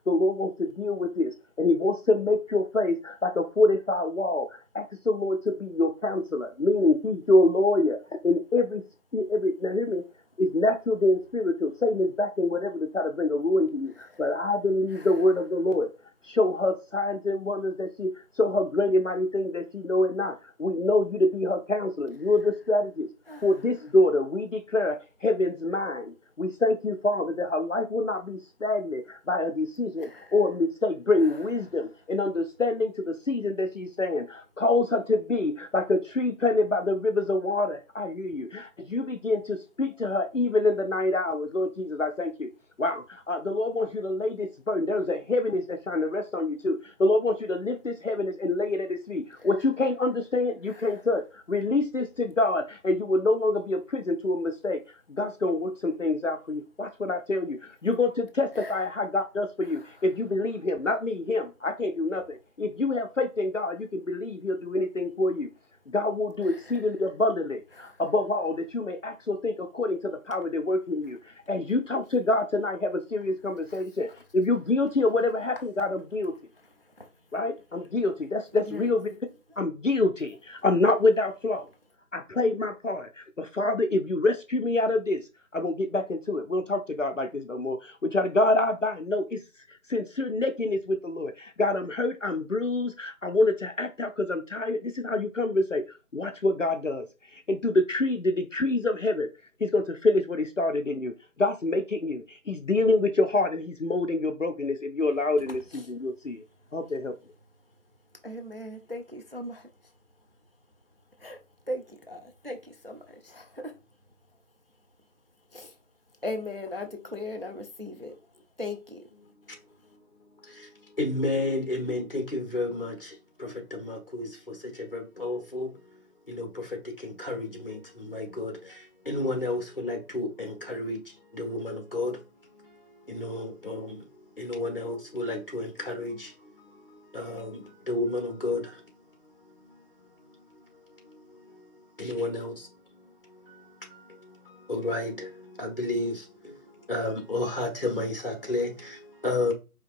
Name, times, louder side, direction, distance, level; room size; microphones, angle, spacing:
voice 1, 0.0-8.8 9.1-10.0 10.4-15.9 16.2-23.1 23.4-42.5 42.8-54.8 55.1-65.5 65.9-76.3 77.3-79.2 79.6-81.7 82.1-85.2 85.5-89.4 89.9-95.8 96.1-97.1 97.3-99.3 99.6-106.4 106.7-107.1, left 2 dB, 55° left, 0.5 m, -26 dB
voice 2, 30.0-30.3 31.2-31.4 49.3-49.5 50.7-51.0 58.5-58.9 59.6-60.1 66.4-66.9 67.7-68.0 73.6-73.8 76.6-77.3 78.5-79.2 79.5-79.6 105.5-106.0 108.1-109.9 111.1-113.8 115.5-115.8 116.2-118.3 118.6-119.1, left 1 dB, 40° right, 0.5 m, -40 dB
voice 3, 121.0-125.7 126.3-132.2 132.5-134.1 134.4-138.8 139.4-139.9 140.2-140.8 141.0-142.7 143.0-149.5, left 2 dB, 35° left, 1.2 m, -33 dB
5.0 x 2.9 x 2.5 m
figure-of-eight pair, 170°, 45 cm